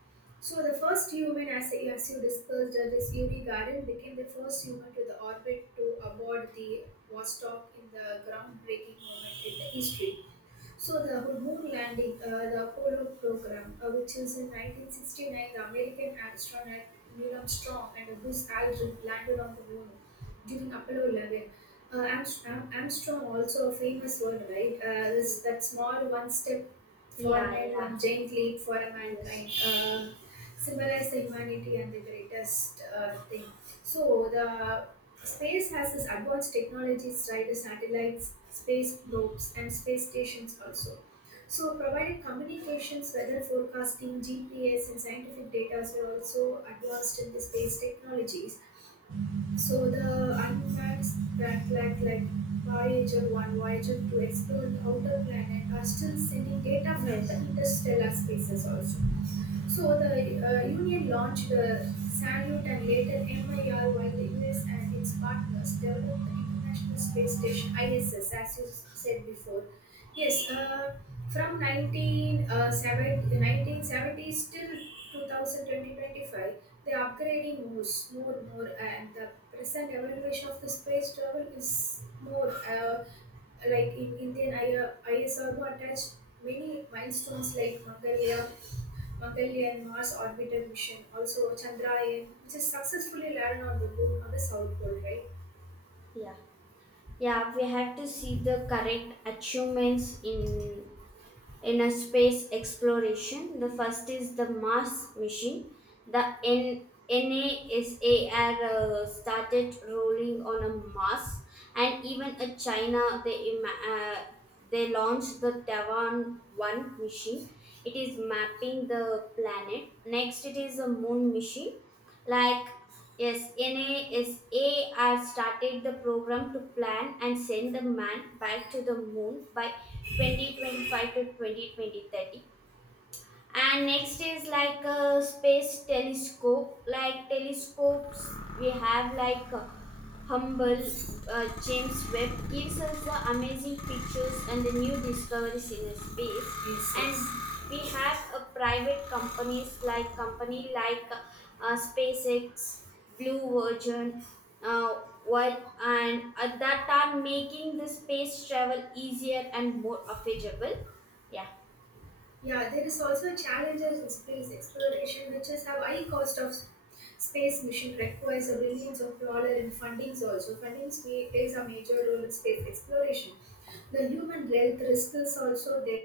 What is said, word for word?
So the first human, as, as you discussed, uh, this Yuri Gagarin became the first human to the orbit to aboard the Vostok in the groundbreaking moment in the history. So the moon landing, uh, the Apollo program, uh, which is in nineteen sixty-nine, the American astronaut Neil Armstrong and Buzz Aldrin landed on the moon during Apollo eleven. Uh, Armst- Am- Armstrong also a famous word, right? Uh, this that small one step for Yeah, men, yeah. one giant leap for a Yes. mankind. Uh, symbolize the humanity and the greatest uh, thing. So the space has this advanced technologies, right? The satellites, space probes, and space stations also. So providing communications, weather forecasting, G P S, and scientific data are also advanced in the space technologies. So the unmanned craft like, like Voyager one, Voyager two explore the outer planet are still sending data from the Yes. interstellar spaces also. So the uh, Union launched the Salyut and later M I R while the U S and its partners developed the International Space Station I S S as you said before. Yes, uh, from nineteen seventy, nineteen seventies till two thousand twenty twenty-five, they are upgrading more, more, more, and the present evaluation of the space travel is more. Uh, like in Indian I S R O attached many milestones like Mangalyaan Mangalyaan Mars orbiter mission, also Chandrayaan, which is successfully landed on the moon on the south pole, right? Yeah. Yeah, we have to see the correct achievements in in a space exploration. The first is the Mars mission. The N- NASA uh, started rolling on a Mars, and even a China they ima- uh, they launched the Taiwan one mission. It is mapping the planet. Next, it is a moon mission. Like yes, NASA has started the program to plan and send the man back to the moon by twenty twenty-five to twenty twenty thirty. And next is like a space telescope. Like telescopes we have like uh, Hubble, uh, James Webb gives us the amazing pictures and the new discoveries in a space. Yes, And yes. we have a private companies like company like uh, uh, SpaceX, Blue Virgin, uh, what and uh, that are making the space travel easier and more affordable. Yeah. Yeah, there is also challenges in space exploration, which is how high cost of s- space mission requires a billions of dollars in fundings also. Funding plays a major role in space exploration. The human health risk is also there.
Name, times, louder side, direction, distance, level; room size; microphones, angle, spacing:
voice 1, 0.5-6.8 7.1-7.6 7.9-10.1 10.9-14.9 15.2-16.8 17.1-19.8 20.4-21.4 21.9-26.6 27.2-30.1 30.7-32.4 32.8-33.4 33.9-34.8 35.4-38.1 38.7-40.9 41.5-47.7 48.0-48.5 49.6-51.0 51.4-52.2 52.7-58.4 58.6-59.1 59.7-61.8 62.2-64.8 65.2-66.1 67.1-68.6 69.0-69.6 70.1-70.9 71.3-76.5 76.9-79.3 79.5-81.6 82.2-83.0 83.6-85.9 86.4-88.5 89.2-92.3 92.5-95.2 98.3-98.4 130.0-131.1 146.6-147.1 147.8-147.9 156.8-156.9 162.4-164.4 164.7-166.5 167.3-173.2 173.9-176.0, right 1 dB, 55° right, 1.4 m, -32 dB
voice 2, 27.2-28.0 29.0-29.4 57.0-57.4 66.3-66.4 96.1-96.4 97.2-101.0 101.6-105.7 106.1-106.8 107.1-114.3 114.7-121.7 122.3-122.8 123.2-132.4 133.5-139.8 140.3-147.4 147.7-152.7 153.1-154.2 154.6-160.8 161.3-161.6, equal, ahead, 0.3 m, -31 dB
sound 1, 49.1-68.1, right 6 dB, 80° right, 0.4 m, -33 dB
sound 2, 93.4-96.3, left 1 dB, 80° left, 0.7 m, -37 dB
sound 3, 137.9-148.2 148.8-150.4, left 1 dB, 25° left, 0.7 m, -40 dB
4.1 x 2.1 x 3.1 m
head